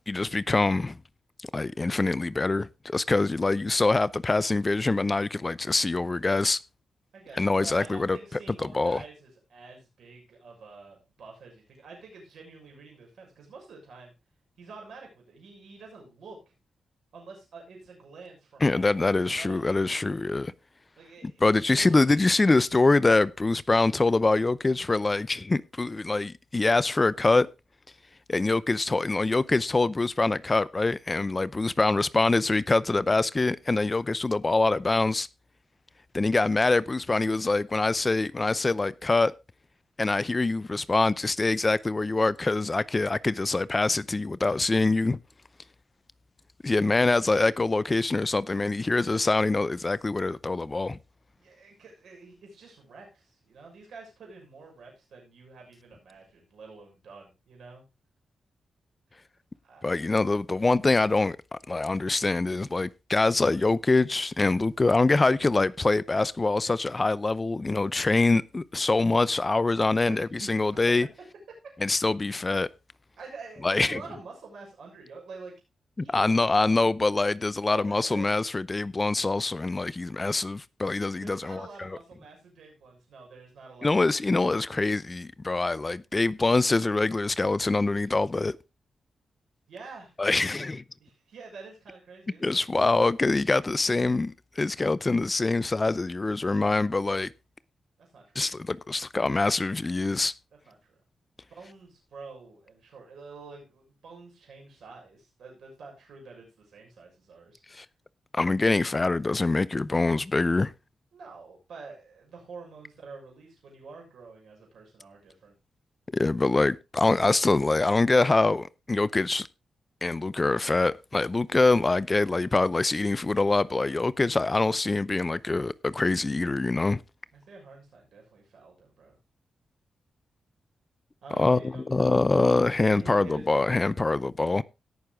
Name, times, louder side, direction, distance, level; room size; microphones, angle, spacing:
voice 1, 0.1-1.0 1.5-6.6 7.3-8.2 8.6-9.0 18.6-20.5 21.4-27.5 28.3-35.3 36.1-39.3 40.0-45.2 46.6-51.0 59.8-71.1 71.8-72.7 73.6-74.0 76.1-82.0 83.8-88.6 90.2-90.8 92.4-97.3 98.4-100.3 107.7-107.9 108.3-110.7 116.1-119.5 120.0-127.0 131.4-134.6, left 3 dB, 35° left, 0.6 m, -24 dB
voice 2, 7.1-14.1 14.6-16.5 17.1-19.8 21.0-22.2 51.4-57.8 59.6-60.2 70.1-70.7 71.5-71.7 73.2-75.5 76.0-76.8 77.7-78.3 81.2-84.0 89.7-90.1 91.0-92.6 98.0-98.4 100.7-100.8 101.5-107.6 111.1-115.6 127.3-129.2 131.2-132.4 132.7-133.7, right 4 dB, 75° right, 6.3 m, -47 dB
17.5 x 6.6 x 3.6 m
supercardioid pair, 40°, 0 cm